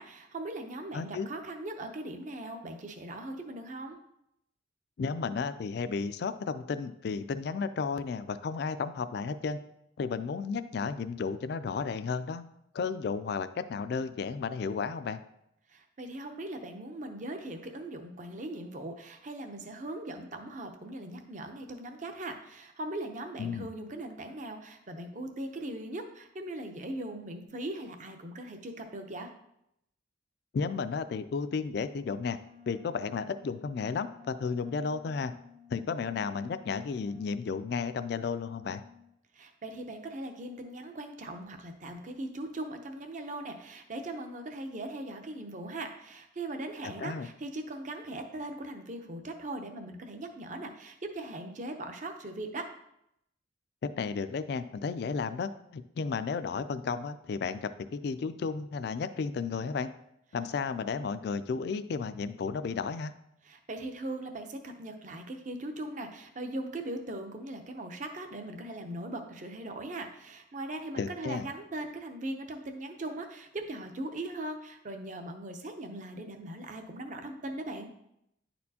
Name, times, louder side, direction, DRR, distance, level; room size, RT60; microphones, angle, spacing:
voice 1, 0.0-4.0 15.7-29.3 39.3-52.7 63.4-77.9, right 1 dB, 40° right, 5 dB, 0.7 m, -40 dB
voice 2, 0.9-1.3 5.0-9.6 10.0-12.4 12.7-15.2 23.4-23.7 30.5-32.4 32.7-35.3 35.7-38.8 46.8-47.3 53.8-59.9 60.3-63.1 71.0-71.5, left 5 dB, 55° left, 12 dB, 0.3 m, -33 dB
Wind instrument woodwind instrument, 32.3-39.1, left 6 dB, 65° right, 1.5 m, -55 dB
10.0 x 4.3 x 2.8 m, 0.79 s
head